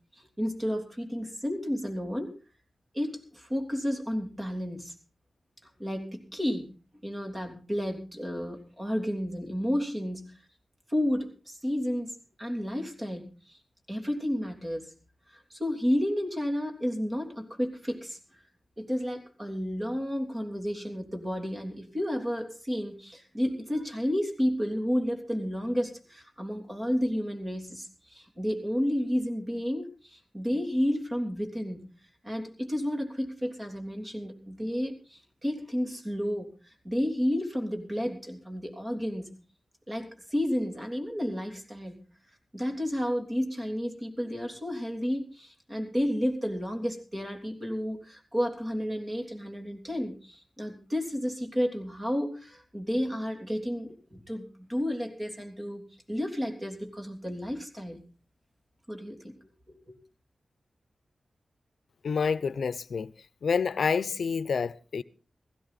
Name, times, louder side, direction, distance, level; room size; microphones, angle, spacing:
voice 1, 0.1-2.3 2.9-4.9 5.8-6.8 7.0-10.4 10.9-13.6 13.9-14.9 15.3-18.2 18.8-31.9 32.2-39.4 39.9-42.0 42.5-58.0 58.9-59.3 59.9-60.0, equal, 20° right, 3.3 m, -31 dB
voice 2, 62.0-63.1 63.4-65.0, left 5 dB, 75° left, 0.7 m, -28 dB
16.5 x 15.5 x 4.1 m
wide cardioid pair, 105°, 0 cm